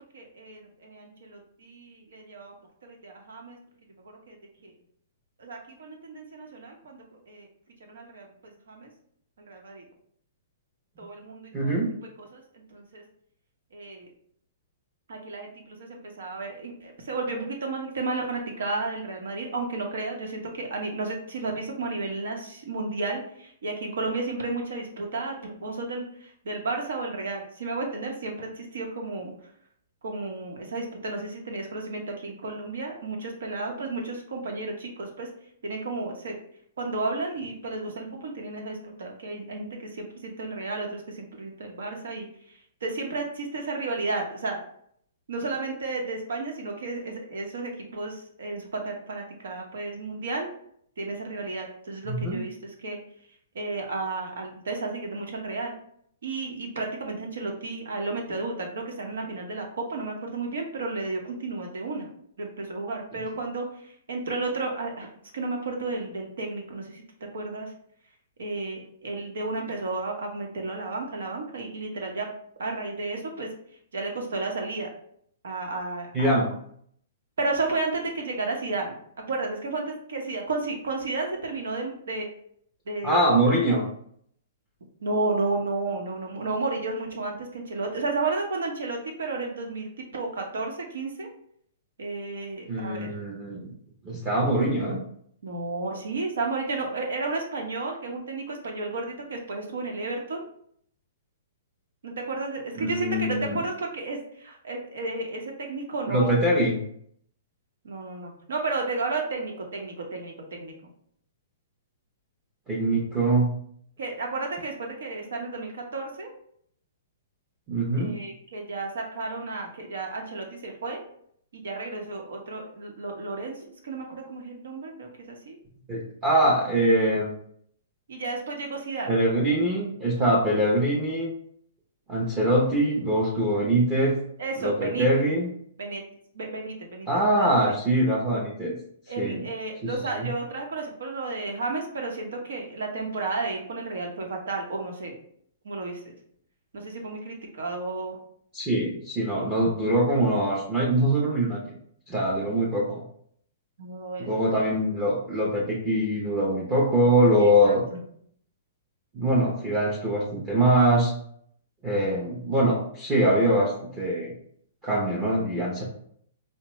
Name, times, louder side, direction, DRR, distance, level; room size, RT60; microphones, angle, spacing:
voice 1, 0.1-2.6 2.8-3.6 4.0-4.4 4.6-4.7 5.4-7.5 7.9-8.3 8.7-8.9 9.5-9.9 11.0-11.7 12.2-13.0 13.7-14.1 15.1-29.3 30.0-35.3 35.6-36.3 36.8-44.6 45.3-50.5 51.0-53.0 53.5-55.7 56.2-62.1 62.4-65.1 65.3-67.7 68.4-72.3 72.6-73.5 73.9-74.9 75.4-76.4 77.4-78.9 79.3-82.3 82.9-83.2 83.7-83.8 85.0-91.3 92.0-93.1 95.4-100.5 102.0-106.3 107.8-110.9 114.0-116.3 118.0-121.0 121.5-125.6 128.1-129.1 134.4-135.2 135.8-136.0 136.3-137.1 137.3-137.7 139.1-145.1 145.6-146.1 146.7-148.2 153.8-154.4 157.4-158.0, right 3 dB, 85° right, 2 dB, 1.0 m, -32 dB
voice 2, 11.5-11.9 52.1-52.4 76.1-76.5 83.0-83.8 92.7-93.7 94.0-95.0 102.8-103.6 106.1-106.8 112.7-113.5 117.7-118.2 125.9-127.3 129.1-131.3 132.1-134.2 134.6-135.5 137.1-138.7 139.2-139.4 139.8-139.9 140.2-140.3 148.5-151.6 152.1-153.0 154.2-157.8 159.1-161.1 161.8-164.3 164.8-165.8, right 1 dB, 15° right, -5 dB, 0.5 m, -23 dB
4.5 x 2.1 x 3.0 m, 0.65 s
hypercardioid pair, 175°, 0 cm